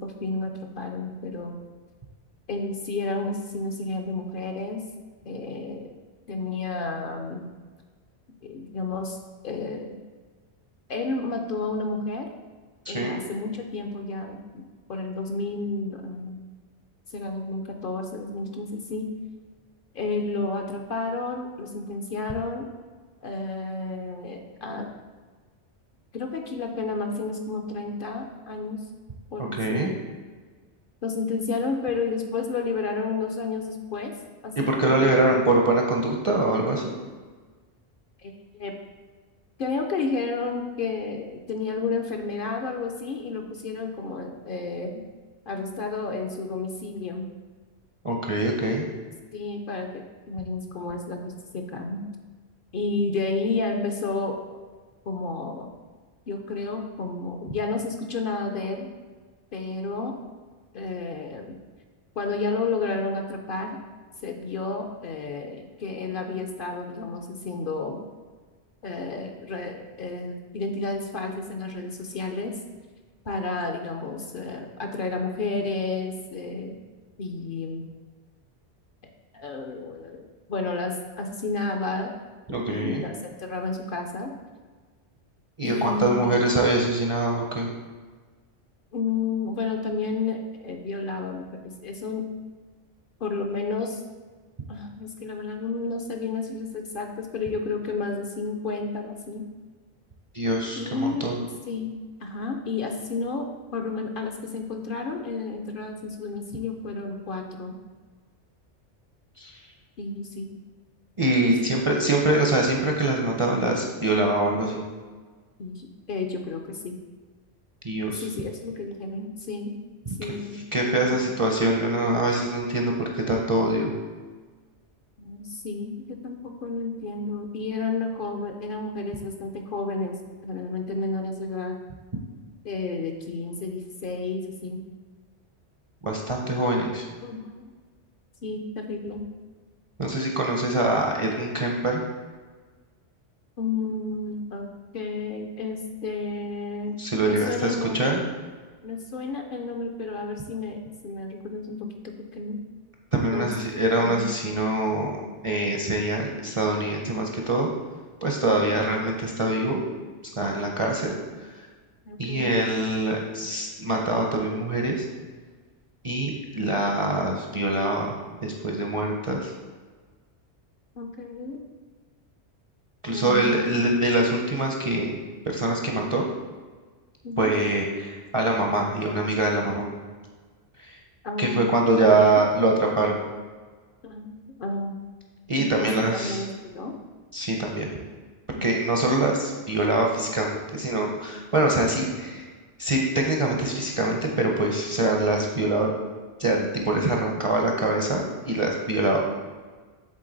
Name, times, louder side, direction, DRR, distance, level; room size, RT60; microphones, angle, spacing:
voice 1, 0.0-1.6 2.5-4.8 5.3-5.9 6.3-7.5 8.4-9.2 9.4-10.0 10.9-12.3 12.9-14.6 14.9-16.5 17.1-19.1 19.9-22.7 23.2-24.9 26.1-28.8 29.3-29.9 31.0-34.2 34.4-35.5 38.2-38.7 39.6-45.1 45.5-47.3 49.3-52.0 52.7-54.6 55.1-55.7 56.3-58.9 59.5-60.2 60.7-61.5 62.2-63.8 64.2-68.1 68.8-72.6 73.3-76.8 77.2-77.8 79.3-82.1 82.5-84.3 85.6-86.5 88.9-92.2 93.2-94.0 94.7-99.4 100.8-101.3 101.7-101.9 102.2-107.8 110.0-110.5 115.6-117.0 118.1-119.7 120.1-121.3 125.2-131.8 132.6-134.8 137.2-137.7 138.4-139.2 143.6-144.7 144.9-148.2 148.8-152.6 153.3-154.2 158.5-158.8 162.1-162.6 171.0-171.7 173.1-173.6 177.2-177.5 181.2-182.4 184.0-185.0 185.6-186.9 188.5-188.7, left 3 dB, 60° left, 3 dB, 0.6 m, -31 dB
voice 2, 12.9-13.2 29.6-29.9 34.6-36.9 48.0-48.9 82.5-83.0 85.6-87.7 100.3-101.4 109.4-109.6 111.2-114.8 117.8-118.3 120.1-120.2 120.5-123.9 136.0-137.1 140.0-142.0 147.0-148.2 153.1-155.2 155.4-157.7 158.2-159.8 160.2-161.1 162.2-165.1 166.0-169.5 173.0-175.2 175.5-176.2 177.4-179.9 180.8-181.0 181.4-183.2 185.5-186.4 187.3-187.9 188.6-192.5 192.8-195.9 196.4-199.2, right 2 dB, 40° right, 0 dB, 0.5 m, -24 dB
7.5 x 3.6 x 3.9 m, 1.4 s
omnidirectional pair, 1.2 m